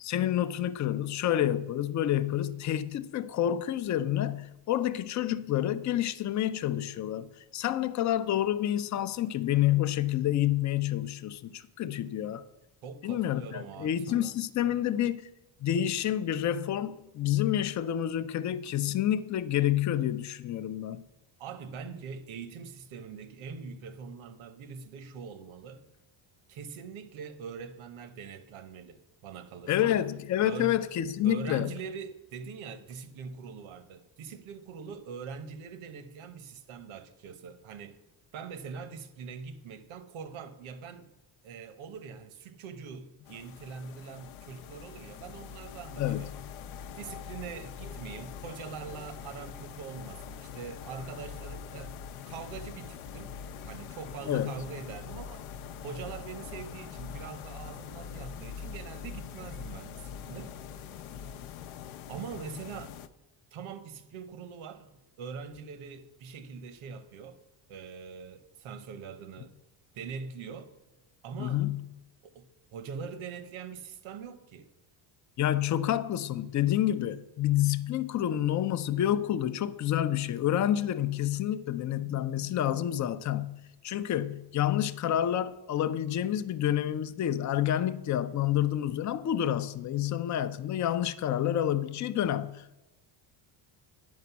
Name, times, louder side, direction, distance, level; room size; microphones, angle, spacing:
voice 1, 0.0-12.5 13.0-15.2 15.6-21.1 29.7-31.7 46.0-46.3 54.3-54.5 71.4-71.8 75.4-83.6 83.8-92.8, left 11 dB, 40° left, 0.5 m, -28 dB
voice 2, 12.8-14.3 21.4-25.8 26.5-30.0 30.4-30.8 31.2-38.0 38.3-41.1 41.4-46.3 46.8-51.9 52.3-53.4 53.6-55.4 55.8-60.6 62.1-63.0 63.5-64.9 65.2-67.4 67.7-69.5 69.9-70.7 71.2-71.6 72.2-74.7, right 6 dB, 75° right, 1.1 m, -43 dB
sound 1, 43.3-63.1, left 7 dB, 75° left, 0.7 m, -43 dB
9.6 x 5.2 x 6.9 m
cardioid pair, 120°, 49 cm